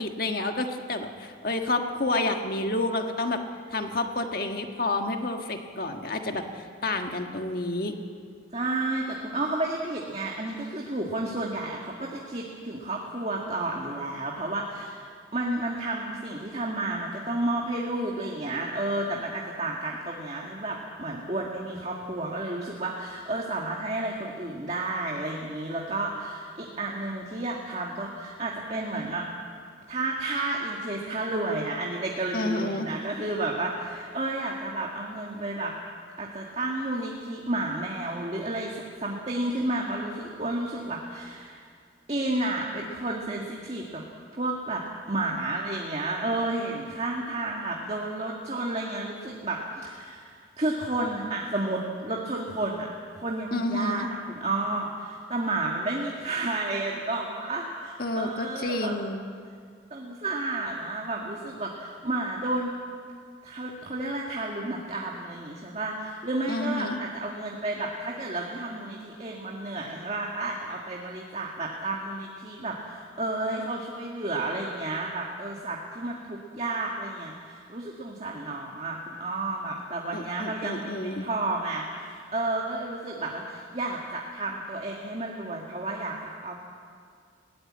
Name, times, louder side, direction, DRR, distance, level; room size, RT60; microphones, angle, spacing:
voice 1, 0.0-3.4 3.7-7.9 32.3-32.9 53.5-54.1 58.0-59.2 66.5-67.0 80.1-81.3, left 2 dB, 50° left, 4 dB, 1.6 m, -29 dB
voice 2, 8.5-29.3 29.9-35.7 36.2-41.6 42.1-44.0 44.3-50.3 50.6-52.9 53.2-58.9 59.9-62.7 63.4-86.5, right 2 dB, 35° right, -1 dB, 1.9 m, -31 dB
21.0 x 18.5 x 8.7 m, 2.2 s
head